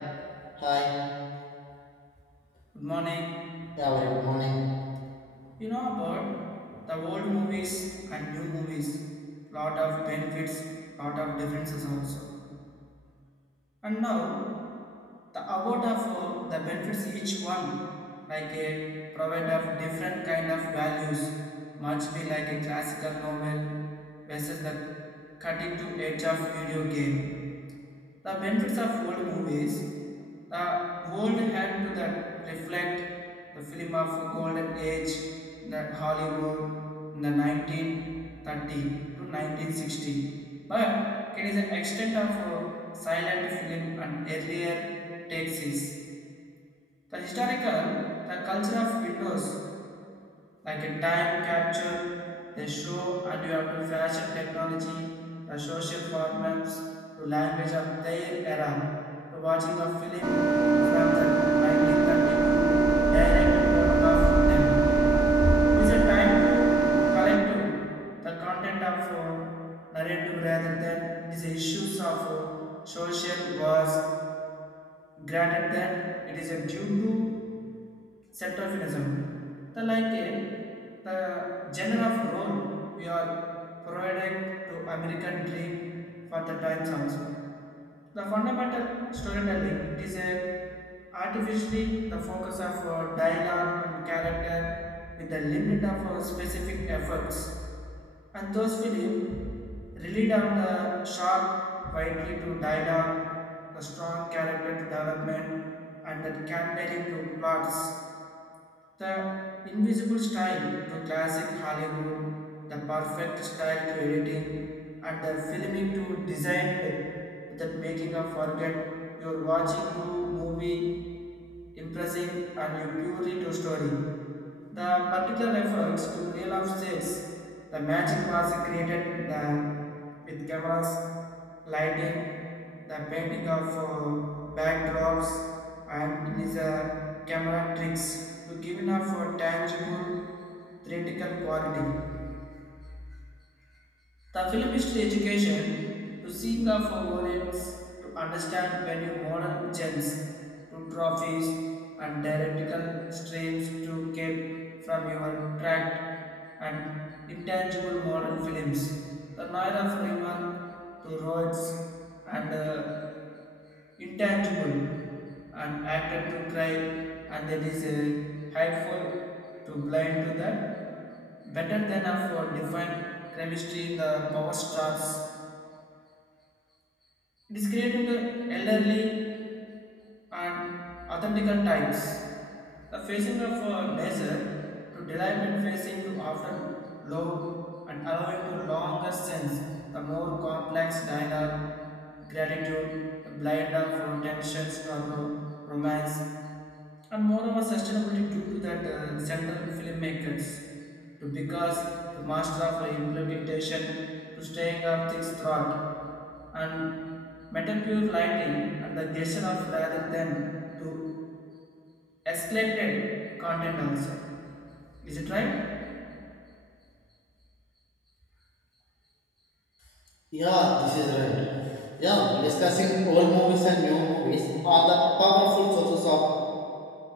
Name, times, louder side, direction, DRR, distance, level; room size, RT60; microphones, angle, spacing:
voice 1, 0.6-1.0 3.8-4.6 220.3-221.5 222.0-226.3, left 1 dB, 50° left, -3 dB, 1.9 m, -23 dB
voice 2, 2.7-3.4 5.5-6.4 6.7-9.0 9.5-10.6 11.0-12.3 13.8-14.5 15.3-17.8 18.3-18.9 19.1-21.4 21.8-23.8 24.3-24.9 25.4-27.5 28.2-29.8 30.5-33.0 33.5-35.2 35.6-36.8 37.1-38.0 38.4-40.4 40.7-42.7 43.0-44.9 45.3-46.0 47.1-49.6 50.6-52.2 52.5-55.2 55.5-56.8 57.2-59.0 59.3-60.4 60.9-65.0 65.7-66.8 67.1-67.8 68.2-69.5 69.9-72.6 72.9-74.0 75.2-77.4 78.3-79.4 79.7-80.5 81.0-83.4 83.9-85.9 86.3-87.4 88.1-90.5 91.1-94.8 95.2-97.5 98.3-99.3 99.9-101.6 101.9-103.2 103.7-105.6 106.0-107.9 109.0-112.3 112.7-114.6 115.0-117.1 117.5-118.8 119.2-121.0 121.8-124.2 124.7-127.2 127.7-129.7 130.2-131.0 131.6-132.3 132.9-135.4 135.9-137.0 137.3-138.2 138.5-140.3 140.8-142.2 144.3-145.9 146.2-147.7 148.0-150.2 150.7-151.5 152.0-154.5 154.9-156.0 156.6-156.9 157.3-159.0 159.4-160.5 161.0-161.8 162.3-163.0 164.0-165.1 165.5-166.9 167.3-169.2 169.6-170.7 171.4-173.0 173.3-175.2 177.5-179.2 180.3-180.7 181.1-182.2 182.9-184.6 184.9-186.8 187.0-187.6 187.9-191.6 192.2-193.0 193.2-195.4 195.7-196.2 197.1-200.6 201.2-201.9 202.1-204.0 204.4-205.8 206.5-207.0 207.5-210.5 210.8-211.0 212.2-213.1 213.4-214.2 215.0-215.6, equal, ahead, -6 dB, 2.8 m, -30 dB
sound 1, 60.2-67.4, right 3 dB, 20° right, 0.9 m, -22 dB
sound 2, 89.2-89.7 91.7-92.3 94.2-94.8 96.8-97.3 99.3-99.9 101.8-102.4, right 1 dB, 25° left, 2.7 m, -39 dB
21.5 x 9.2 x 2.5 m, 2.4 s
head